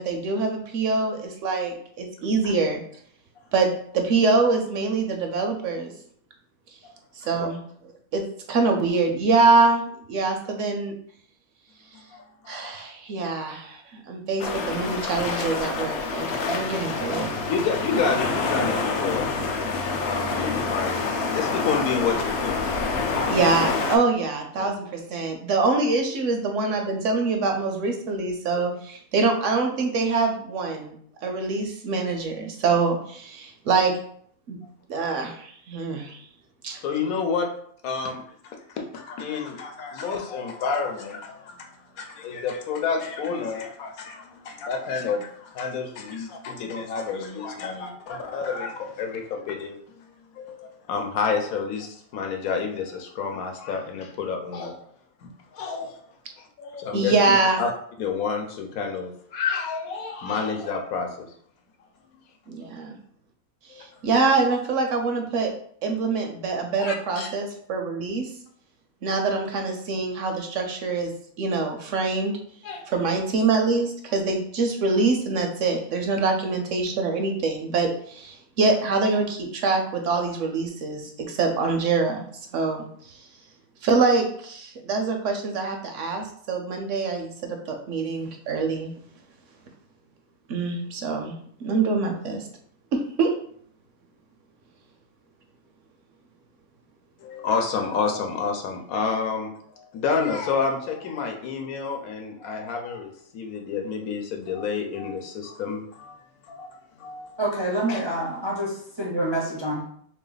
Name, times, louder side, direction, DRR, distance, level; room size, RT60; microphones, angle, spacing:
voice 1, 0.0-2.8 3.5-5.9 7.2-7.6 8.1-9.8 10.1-10.9 12.5-17.3 23.3-30.9 31.2-33.9 34.5-34.6 34.9-36.2 36.6-36.8 56.9-57.6 62.5-62.9 63.8-65.5 65.8-68.3 69.0-71.1 71.4-72.4 72.9-82.2 82.5-83.2 83.8-88.9 90.5-91.3 91.6-92.4 92.9-93.3, right 3 dB, 70° right, 4 dB, 0.8 m, -24 dB
voice 2, 11.9-12.7 17.5-22.7 24.6-24.7 28.5-28.6 36.8-37.5 37.8-49.8 50.3-54.7 55.2-56.0 56.4-57.7 58.0-61.3 62.6-62.7 63.7-64.0 66.8-67.3 72.6-72.8 97.2-106.2 106.4-107.3 107.9-108.0, left 5 dB, 75° left, 3 dB, 1.1 m, -29 dB
sound 1, 14.4-24.0, left 4 dB, 60° left, 0.7 m, -27 dB
voice 3, 107.4-109.8, right 1 dB, 35° right, -3 dB, 0.4 m, -27 dB
3.2 x 2.9 x 3.8 m, 0.63 s
omnidirectional pair, 1.5 m